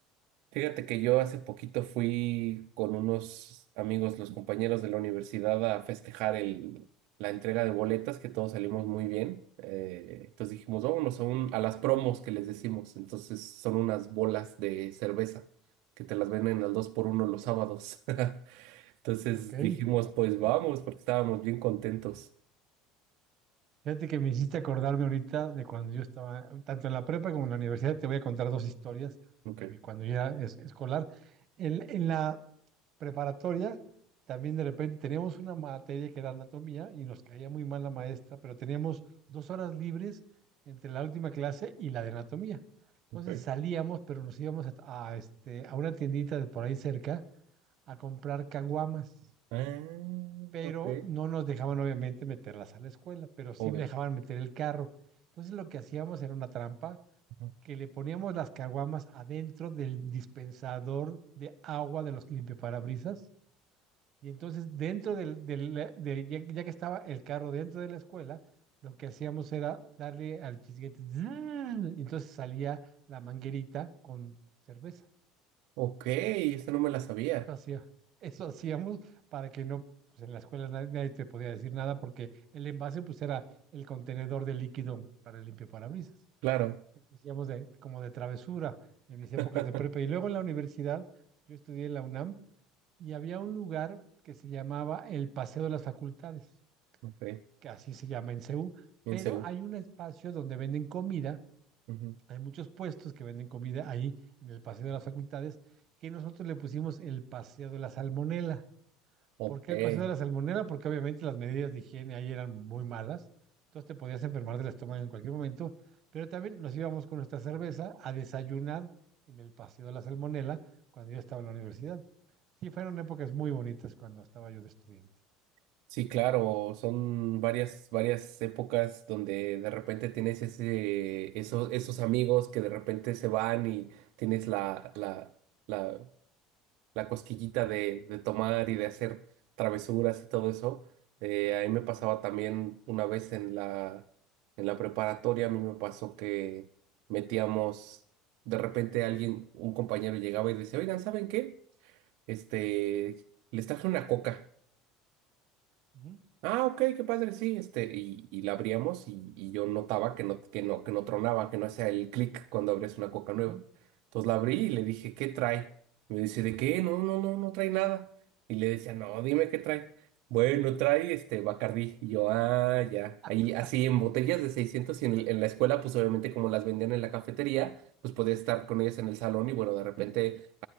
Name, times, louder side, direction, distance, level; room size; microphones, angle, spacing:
voice 1, 0.5-6.9 7.2-15.4 16.0-22.3 29.5-29.8 43.3-43.4 49.5-51.1 53.6-53.9 57.4-57.5 75.8-77.5 86.4-86.8 89.4-89.8 97.0-97.4 99.1-99.4 101.9-102.1 109.4-110.0 125.9-135.3 135.7-136.1 137.0-139.2 139.6-140.8 141.2-144.0 144.6-146.7 147.1-148.0 148.5-151.5 151.8-151.9 152.3-153.2 153.5-154.4 156.4-163.6 164.1-165.7 166.1-168.1 168.5-169.9 170.3-180.7, right 18 dB, 65° right, 0.6 m, -32 dB
voice 2, 23.8-29.1 29.5-31.3 31.6-32.4 33.0-33.8 34.3-39.0 39.3-40.2 40.7-42.6 43.1-47.2 47.9-49.1 50.5-54.9 55.4-57.0 57.6-63.2 64.2-68.4 68.8-72.8 73.1-74.3 74.7-75.0 77.5-77.8 78.2-79.0 79.3-79.8 80.2-82.3 82.5-83.4 83.7-86.1 87.2-88.8 89.1-91.0 91.5-92.3 93.0-96.4 97.6-98.7 99.1-101.4 102.3-104.1 104.4-105.5 106.0-108.6 109.5-113.2 113.7-115.7 116.1-118.9 119.3-120.6 120.9-122.0 122.6-125.0 155.9-156.2 163.3-163.6, right 9 dB, 40° right, 1.3 m, -36 dB
12.5 x 11.0 x 8.0 m
cardioid pair, 150°, 0 cm